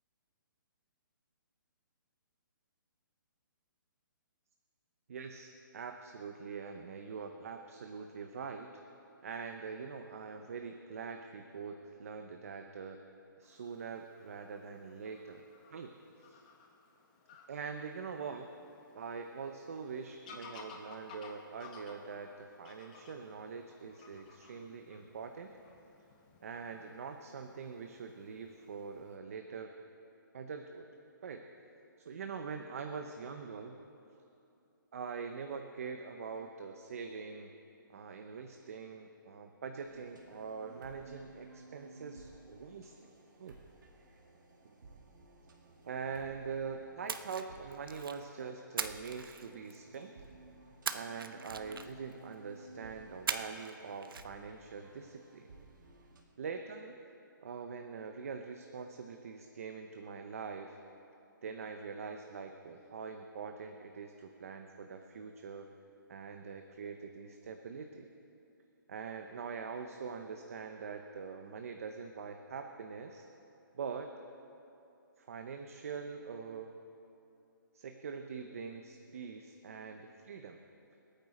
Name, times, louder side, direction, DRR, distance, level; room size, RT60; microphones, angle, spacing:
voice 1, 5.1-8.7 9.2-13.0 13.4-15.4 15.7-15.9 16.3-16.4 17.5-18.5 18.9-25.5 26.4-29.7 30.3-30.9 31.2-31.5 32.0-33.8 34.9-37.5 37.9-43.1 43.4-43.6 44.6-44.7 45.8-50.3 50.9-55.5 56.4-57.0 57.4-60.8 61.4-65.7 66.1-68.1 68.9-73.3 73.7-74.1 75.2-76.8 77.7-80.6, right 5 dB, 40° right, 5 dB, 0.7 m, -43 dB
Fowl / Bird vocalization bird call bird song, 13.4-29.2, left 5 dB, 20° left, 1.0 m, -58 dB
sound 1, 39.8-56.2, right 3 dB, 60° right, 2.1 m, -57 dB
Splash splatter, 47.1-48.2 48.8-49.9 50.8-52.1 53.3-53.8 54.0-54.2, right 5 dB, 85° right, 0.8 m, -39 dB
26.5 x 9.0 x 4.2 m, 2.8 s
hypercardioid pair, 175°, 11 cm